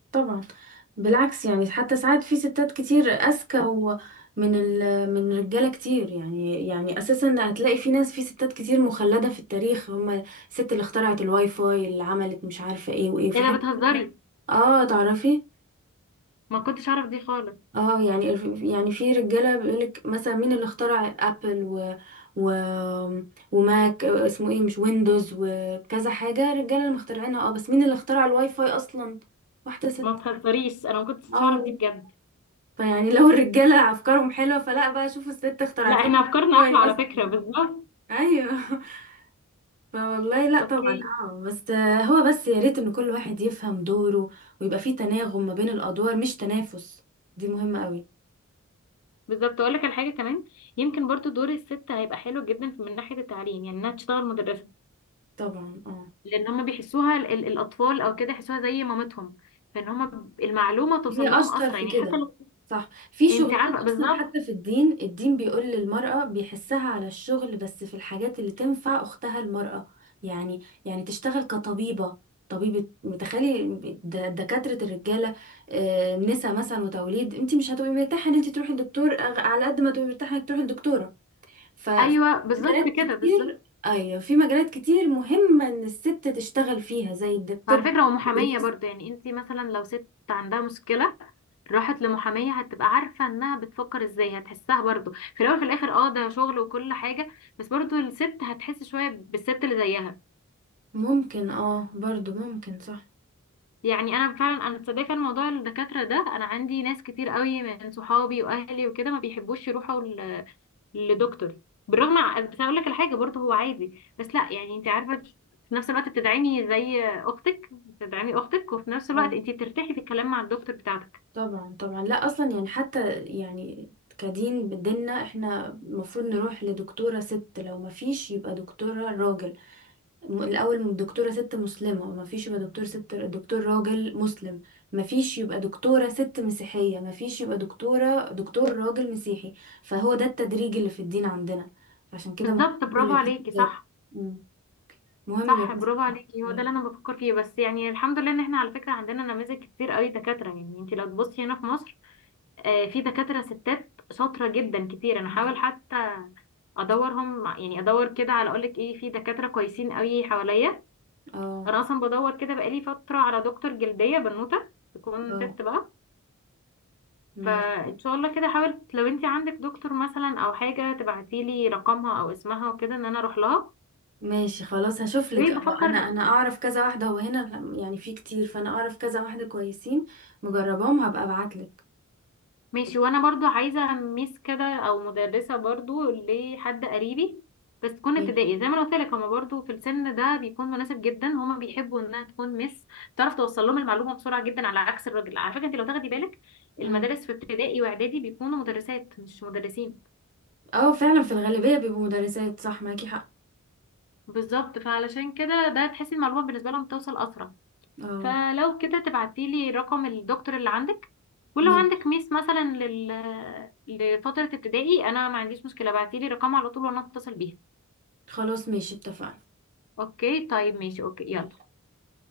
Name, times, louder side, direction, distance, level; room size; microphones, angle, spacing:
voice 1, 0.1-13.5 13.9-14.0 14.5-15.4 17.7-23.2 23.5-29.2 29.7-30.0 31.3-31.8 32.8-36.1 36.5-36.9 38.1-39.2 39.9-46.8 47.4-48.0 55.4-56.1 61.1-62.2 62.7-63.5 64.0-64.1 64.5-69.8 70.2-72.1 72.5-81.1 81.8-82.1 82.7-82.9 83.2-83.5 83.8-87.9 88.3-88.5 100.9-103.0 119.1-119.3 121.4-123.8 124.2-129.5 130.2-134.6 134.9-141.7 142.1-142.6 143.0-143.2 143.5-143.7 144.1-144.4 145.3-145.8 146.5-146.6 161.3-161.7 165.3-165.5 167.4-167.6 174.2-181.7 188.2-188.3 196.8-197.0 200.7-203.2 208.0-208.3 211.6-211.8 218.3-219.4 221.3-221.5, right 1 dB, 40° right, 0.7 m, -25 dB
voice 2, 13.3-14.1 16.5-17.6 30.0-32.1 35.8-37.9 40.6-41.0 49.3-50.4 50.8-54.7 56.2-59.4 59.7-62.2 63.3-64.3 82.0-83.5 87.7-91.3 91.7-97.3 97.6-100.1 103.8-110.5 110.9-111.6 111.9-115.2 115.7-121.0 142.4-143.8 145.5-151.9 152.6-153.8 154.1-156.3 156.8-160.8 161.6-164.7 165.1-165.9 167.4-173.7 175.3-176.1 182.7-187.4 187.8-196.3 196.8-200.0 204.3-207.5 208.2-211.0 211.6-217.5 220.0-221.6, left 6 dB, 85° left, 0.4 m, -26 dB
3.6 x 2.1 x 2.5 m
head